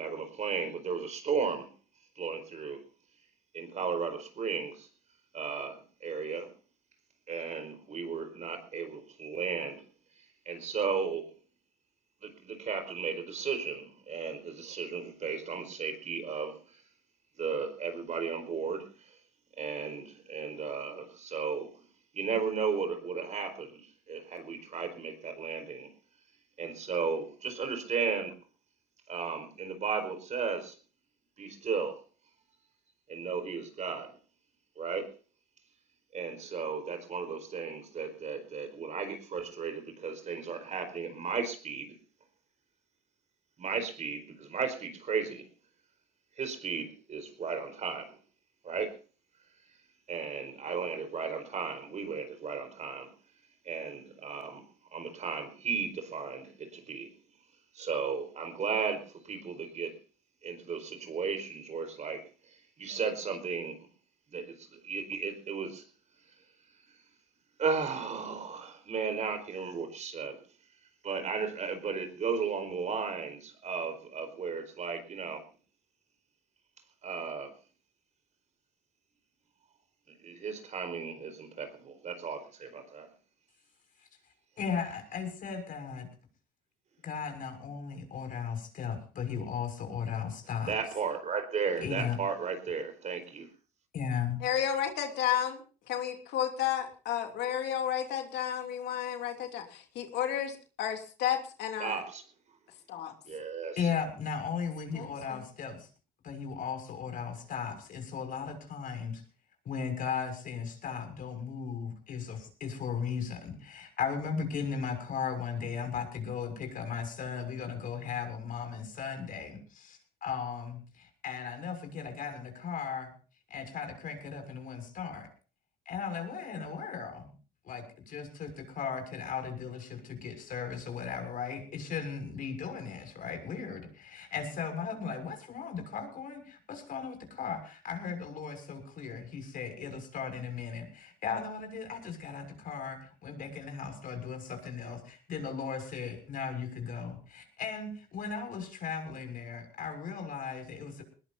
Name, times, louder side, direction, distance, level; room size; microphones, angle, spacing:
voice 1, 0.0-1.7 2.2-2.8 3.5-4.9 5.3-6.5 7.3-9.9 10.5-11.3 12.2-16.8 17.4-19.1 19.6-21.8 22.1-23.8 24.1-25.9 26.6-28.4 29.1-30.7 31.4-32.0 33.1-34.1 34.8-35.1 36.1-41.9 43.6-45.4 46.4-48.2 48.6-49.0 50.1-53.1 53.6-54.7 54.9-57.1 57.7-60.0 60.4-62.3 62.8-63.9 64.3-65.8 67.6-70.4 71.0-75.4 77.0-77.5 80.2-83.1 90.7-93.5 101.8-102.2 103.2-103.9, right 5 dB, 45° right, 4.6 m, -35 dB
voice 2, 84.6-86.1 87.0-90.7 91.8-92.2 93.9-94.4 103.8-105.9 106.2-109.2 109.6-123.1 123.5-125.3 125.8-127.3 127.6-151.0, left 6 dB, 55° left, 6.6 m, -37 dB
voice 3, 94.4-95.6 95.9-102.0 102.9-103.1 104.9-105.4, left 10 dB, 80° left, 3.0 m, -32 dB
22.0 x 20.0 x 2.8 m
cardioid pair, 110°, 17 cm